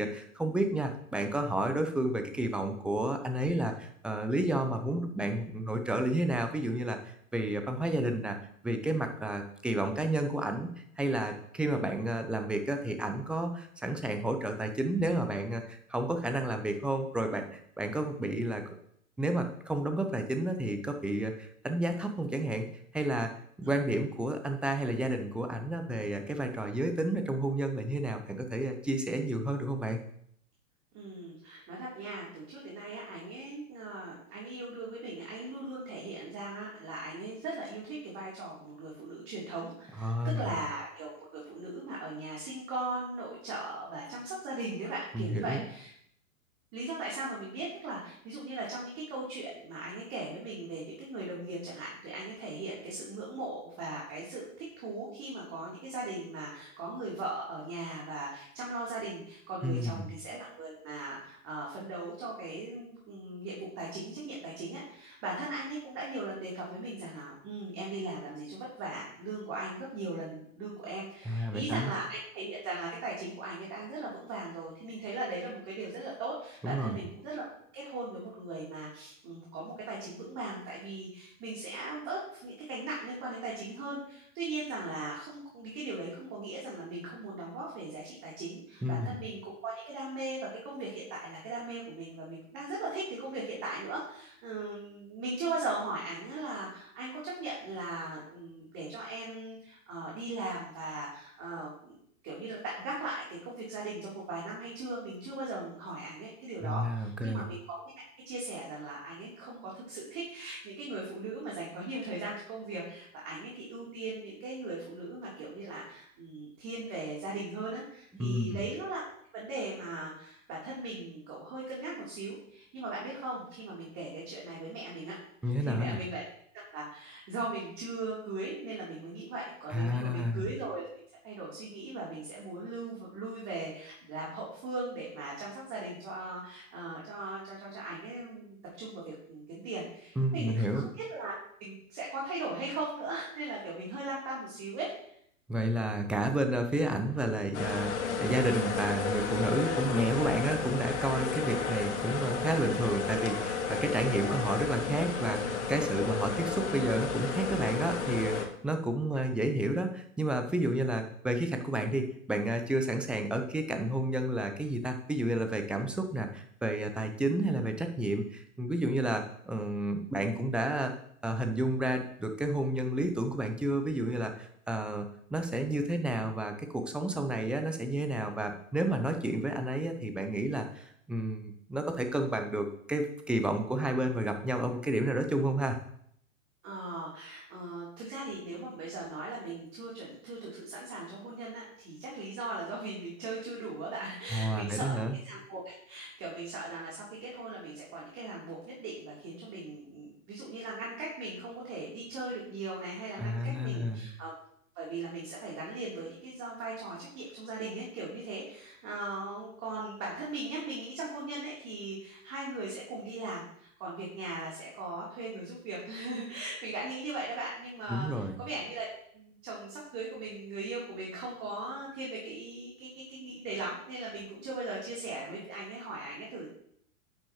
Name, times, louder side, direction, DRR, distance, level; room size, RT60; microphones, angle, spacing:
voice 1, 0.0-8.4 8.6-18.7 19.2-22.7 22.9-23.3 23.6-30.0 40.0-40.6 45.1-45.6 59.6-60.1 71.2-71.9 76.6-77.0 88.8-89.1 106.6-107.5 118.1-118.6 125.4-126.0 129.7-130.4 140.2-140.9 145.5-170.9 171.2-185.8 194.3-195.2 203.2-204.1 217.9-218.4, right 1 dB, 5° right, 6 dB, 0.5 m, -31 dB
voice 2, 30.9-45.9 46.7-77.5 77.7-102.0 102.2-107.9 108.3-119.0 119.3-125.2 125.6-126.2 126.5-130.9 131.2-141.3 141.6-145.2 154.2-154.4 159.1-159.3 186.6-204.3 204.7-218.9 219.1-226.5, right 2 dB, 35° right, -4 dB, 3.6 m, -39 dB
sound 1, 147.5-158.4, left 6 dB, 55° left, 2.0 m, -32 dB
11.5 x 9.3 x 3.2 m, 0.67 s
figure-of-eight pair, 110°, 41 cm